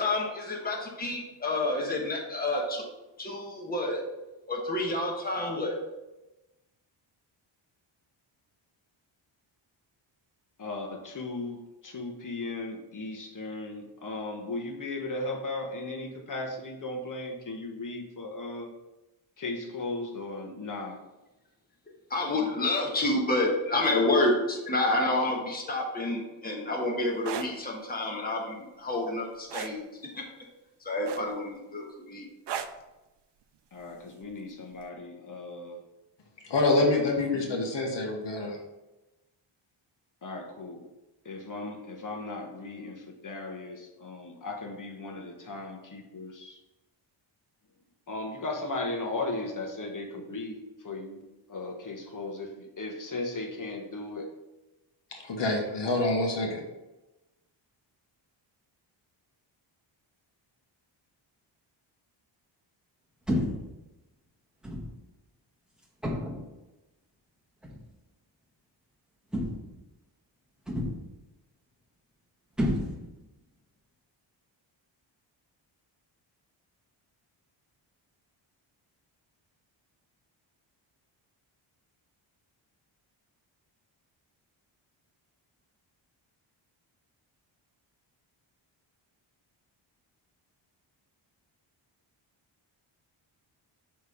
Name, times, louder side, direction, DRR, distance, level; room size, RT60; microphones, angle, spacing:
voice 1, 0.0-2.9 3.2-4.0 4.5-5.8 22.1-29.8 30.2-30.3 30.8-32.3, left 2 dB, 20° left, -1 dB, 1.3 m, -29 dB
voice 2, 10.6-18.7 19.4-21.0 33.7-35.8 37.3-37.7 40.2-40.8 41.2-46.6 48.1-54.3, left 2 dB, 40° left, 2 dB, 1.3 m, -37 dB
sound 1, 27.1-27.5 29.5-29.8 31.1-31.5 32.5-32.8 34.2-34.4, right 8 dB, 55° right, 0.6 m, -35 dB
voice 3, 36.4-38.6 55.1-56.6, left 2 dB, 60° left, 1 dB, 1.3 m, -26 dB
sound 2, 63.3-63.7 64.6-65.0 66.0-66.5 67.6-67.8 69.3-69.8 70.7-71.2 72.6-73.3, equal, ahead, 1.3 m, -31 dB
6.5 x 3.4 x 5.0 m, 1.0 s
cardioid pair, 85°, 49 cm